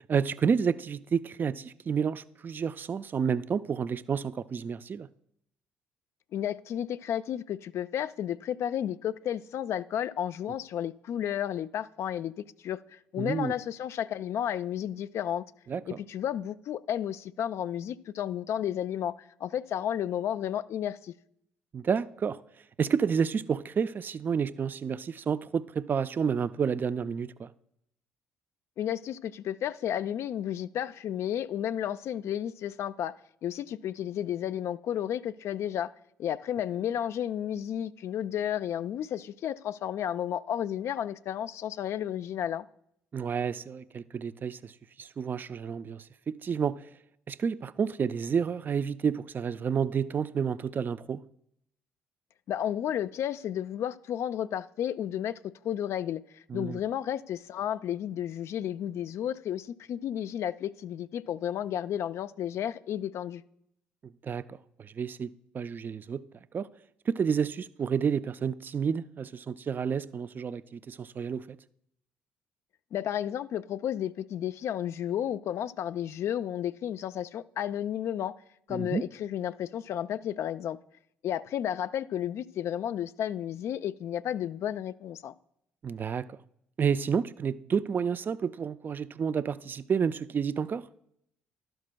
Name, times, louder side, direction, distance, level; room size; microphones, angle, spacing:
voice 1, 0.0-5.1 13.2-13.5 15.7-16.0 21.7-22.4 22.8-27.5 43.1-44.7 45.0-46.8 47.3-51.2 56.5-56.8 64.2-66.2 66.5-66.7 67.1-71.6 78.7-79.0 85.8-86.4 86.8-90.9, right 6 dB, 35° right, 0.4 m, -30 dB
voice 2, 6.3-15.4 15.9-19.2 19.4-21.1 28.8-35.9 36.2-42.7 52.5-55.4 55.6-63.4 72.9-78.3 78.7-80.8 81.2-85.3, left 10 dB, 60° left, 0.4 m, -32 dB
12.5 x 12.0 x 2.2 m
hypercardioid pair, 60°, 5 cm